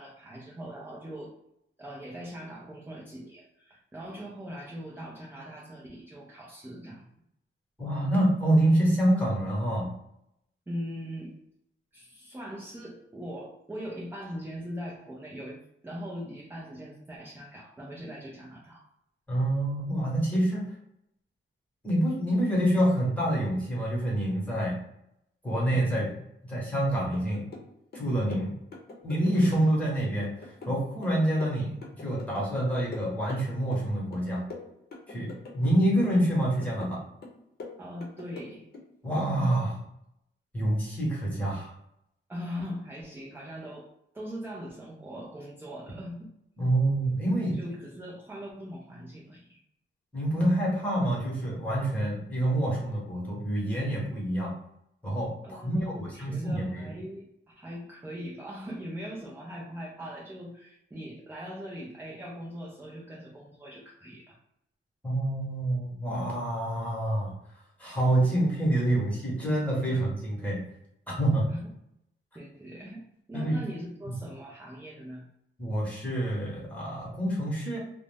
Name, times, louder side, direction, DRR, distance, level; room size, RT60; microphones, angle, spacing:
voice 1, 0.0-1.3 1.8-7.1 10.7-11.4 11.9-18.9 25.7-26.1 37.8-38.7 42.3-46.3 47.5-49.6 55.4-57.3 57.6-64.4 69.9-70.0 71.5-71.7 72.3-73.0 73.3-75.3, equal, 10° right, -4 dB, 0.4 m, -41 dB
voice 2, 7.8-9.9 19.3-20.7 21.8-24.8 25.4-26.1 26.5-27.5 27.9-28.6 29.0-34.4 35.1-37.0 39.0-39.8 40.5-41.7 46.6-47.6 50.1-54.5 55.0-56.9 65.0-67.3 67.8-70.6 71.1-71.5 73.3-73.6 74.1-74.2 75.6-77.8, right 1 dB, 5° left, -5 dB, 1.0 m, -27 dB
sound 1, 27.1-27.7 27.9-29.6 29.8-32.6 32.9-33.9 34.1-35.7 36.0-37.0 37.2-38.8 39.2-39.3, left 3 dB, 50° left, 0.7 m, -44 dB
2.4 x 2.0 x 3.4 m, 0.79 s
wide cardioid pair, 140°, 21 cm